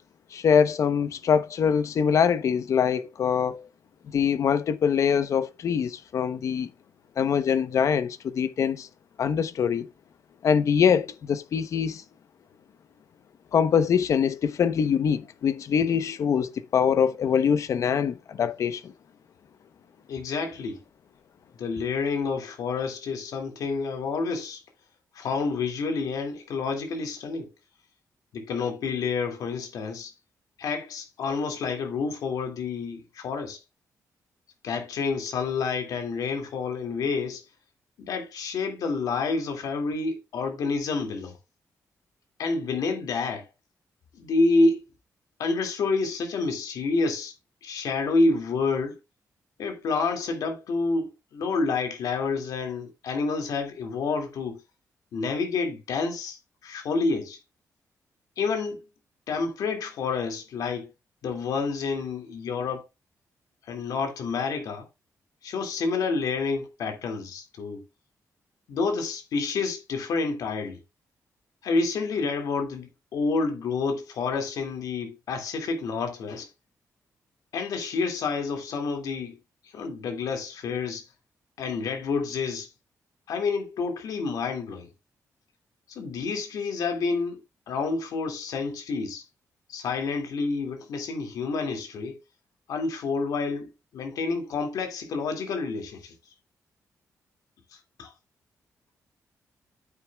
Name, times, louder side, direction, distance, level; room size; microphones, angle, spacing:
voice 1, 0.3-3.7 4.1-6.7 7.2-8.9 9.2-9.9 10.4-12.0 13.5-18.9, left 7 dB, 60° left, 0.9 m, -23 dB
voice 2, 20.1-20.8 21.5-24.6 25.1-27.5 28.3-30.1 30.6-33.6 34.6-37.4 38.0-41.4 42.4-43.5 44.1-44.8 45.4-47.3 47.6-49.0 49.6-54.6 55.1-57.4 58.4-58.8 59.3-60.9 61.2-62.9 63.7-64.9 65.4-67.8 68.7-70.8 71.6-76.5 77.5-79.4 79.7-81.1 81.6-82.7 83.3-84.9 85.9-87.4 87.7-89.2 89.7-92.2 92.7-96.1 98.0-98.1, left 4 dB, 90° left, 2.4 m, -28 dB
9.6 x 9.1 x 2.3 m
wide cardioid pair, 140°, 6 cm